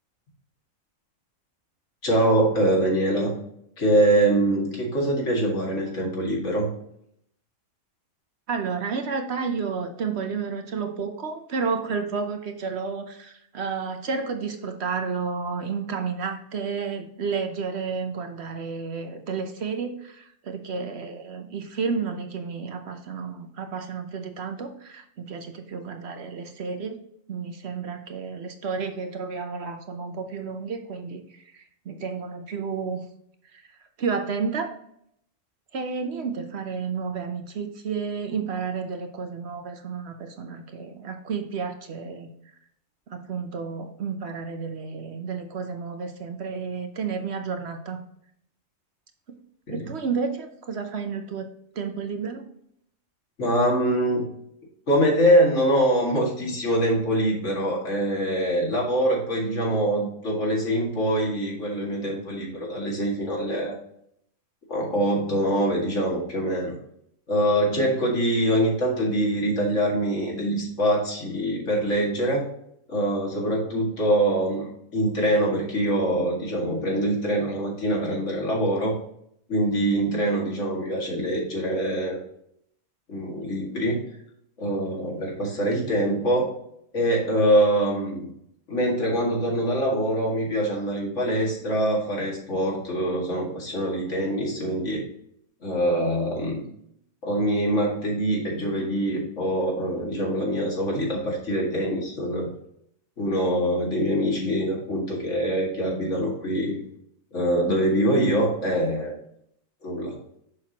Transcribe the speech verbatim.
Ciao, ehm, Daniela, che mhmm, che cosa ti piace fare nel tempo libero? Allora, in realtà io tempo libero ce l'ho poco, però quel poco che ce l'ho, eh, cerco di sfruttarlo in camminate, leggere, guardare delle serie, perché i film non è che mi appassionano, appassionano più di tanto, mi piace di più guardare le serie, mi sembra che le storie che troviamo là sono un po' più lunghe, quindi mi tengono più, più attenta. E niente, fare nuove amicizie, imparare delle cose nuove. Sono una persona che, a cui piace appunto imparare delle, delle cose nuove sempre e tenermi aggiornata. E tu Okay. invece cosa fai nel tuo tempo libero? Ma, mhmm, come te non ho moltissimo tempo libero, ehm, lavoro e poi diciamo dopo le sei in poi quello è il mio tempo libero, dalle sei fino alle otto, nove diciamo più o meno. Uh, cerco di ogni tanto di ritagliarmi degli spazi per leggere, uh, soprattutto mh, in treno perché io, diciamo, prendo il treno la mattina per andare al lavoro, quindi in treno, diciamo, mi piace leggere mh, libri uh, per passare il tempo e ehm, mentre quando torno dal lavoro mi piace andare in palestra, fare sport, eh, sono appassionato di tennis, quindi ehm, ogni martedì e giovedì ho eh, diciamo la mia solita partita di tennis con uno dei miei amici appunto che, che abitano qui eh, dove vivo io e nulla.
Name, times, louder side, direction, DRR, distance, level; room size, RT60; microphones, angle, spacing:
voice 1, 2.0-3.3 3.8-6.7 49.7-49.9 53.4-54.3 54.9-63.8 64.7-66.8 67.3-72.5 72.9-78.9 79.5-82.2 83.1-84.0 84.6-86.5 86.9-88.3 88.7-95.0 95.6-96.6 97.2-102.5 103.2-106.8 107.3-109.1 109.8-110.2, right 1 dB, 70° left, -3 dB, 2.4 m, -24 dB
voice 2, 8.5-27.0 27.3-33.0 33.4-33.7 34.0-34.7 35.7-42.3 43.1-48.0 49.3-49.4 49.7-51.5 51.7-52.5, right 5 dB, 60° right, 6 dB, 0.9 m, -31 dB
6.6 x 5.9 x 2.9 m, 0.70 s
omnidirectional pair, 1.3 m